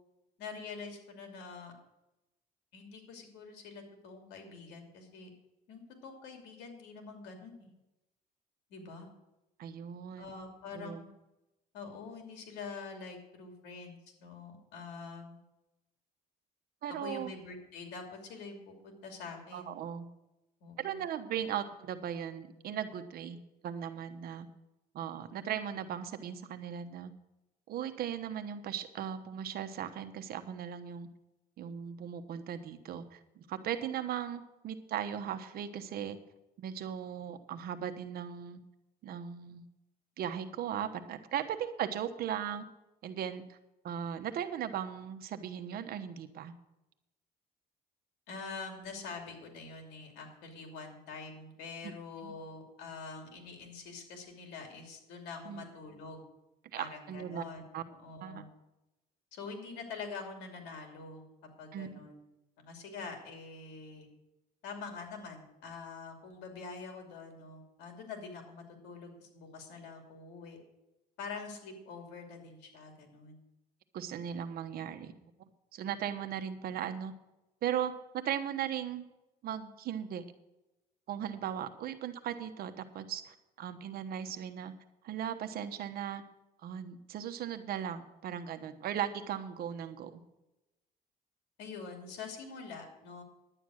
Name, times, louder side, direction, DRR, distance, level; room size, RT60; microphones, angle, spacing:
voice 1, 0.4-1.7 2.7-5.3 5.7-7.7 8.7-9.1 10.2-11.1 11.7-15.4 17.0-19.7 20.6-21.0 48.3-56.2 56.8-58.5 59.3-61.3 61.6-62.1 62.6-64.1 64.6-70.6 71.2-73.4 91.6-93.2, left 4 dB, 90° left, 3 dB, 2.7 m, -45 dB
voice 2, 9.6-10.3 10.7-11.0 16.8-17.3 19.5-20.1 20.8-23.4 23.6-24.5 24.9-27.1 27.7-31.1 31.6-36.2 36.6-38.6 39.0-39.6 40.2-42.6 43.0-43.6 43.8-46.5 51.8-51.9 52.2-52.3 55.4-55.7 56.7-57.4 57.7-57.8 58.2-58.5 61.7-62.0 73.9-75.1 75.7-77.1 77.6-79.0 79.4-80.2 81.1-84.7 85.0-86.2 86.6-90.2, right 9 dB, 65° right, 9 dB, 1.1 m, -38 dB
11.0 x 9.1 x 6.4 m, 0.97 s
cardioid pair, 110°, 17 cm